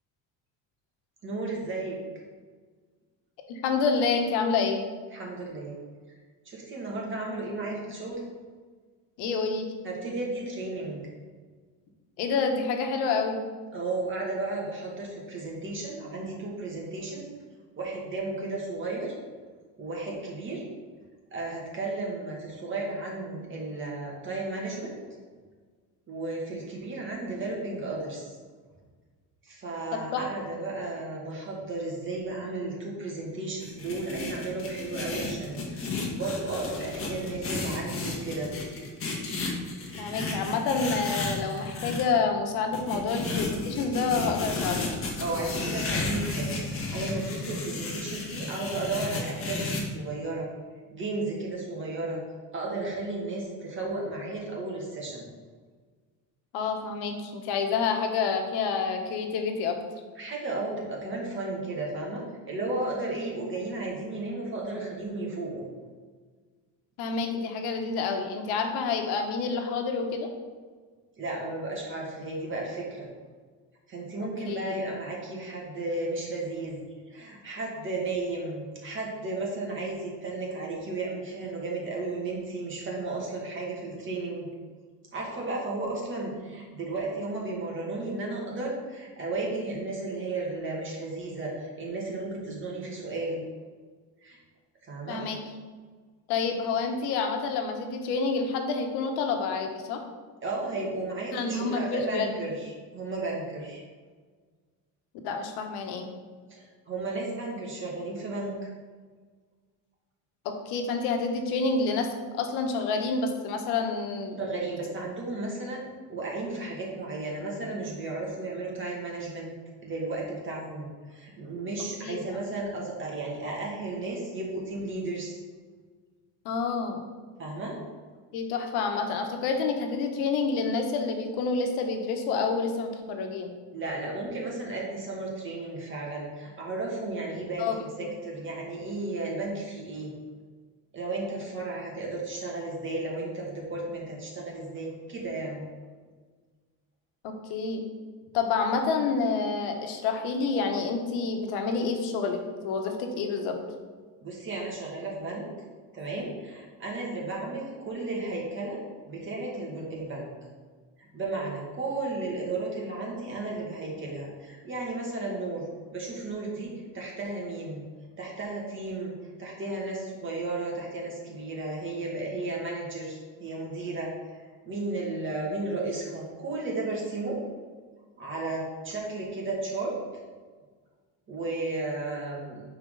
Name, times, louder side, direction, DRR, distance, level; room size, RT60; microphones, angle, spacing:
voice 1, 1.2-2.0 5.1-5.8 6.5-8.2 9.8-11.1 13.7-17.3 17.8-19.1 19.8-20.7 21.3-24.9 26.1-28.4 29.4-38.5 45.2-46.6 46.9-50.5 50.9-52.2 52.5-55.3 60.2-65.7 71.2-73.1 73.9-76.8 77.1-84.5 85.1-93.4 94.2-94.4 94.8-95.2 100.4-103.8 106.5-108.5 114.4-119.5 119.8-125.4 127.4-127.8 133.7-140.1 140.9-145.7 154.2-155.5 155.9-158.8 159.1-160.3 161.0-165.7 165.9-167.8 168.2-174.1 174.3-177.4 178.2-180.0 181.3-182.6, right 2 dB, 30° right, -3 dB, 2.1 m, -34 dB
voice 2, 3.5-4.8 9.2-9.7 12.2-13.4 29.9-30.2 40.0-44.9 47.7-47.8 56.5-59.8 67.0-70.3 74.4-74.7 95.1-95.4 96.3-100.0 101.3-102.3 105.2-106.1 110.4-112.1 112.3-114.4 122.0-122.2 126.4-127.0 128.3-133.5 137.6-138.1 147.2-147.8 148.3-153.6, left 4 dB, 85° left, 4 dB, 1.2 m, -28 dB
sound 1, 33.6-42.0 42.7-49.8, left 3 dB, 35° left, 1.7 m, -33 dB
10.5 x 4.5 x 3.9 m, 1.5 s
cardioid pair, 150°, 39 cm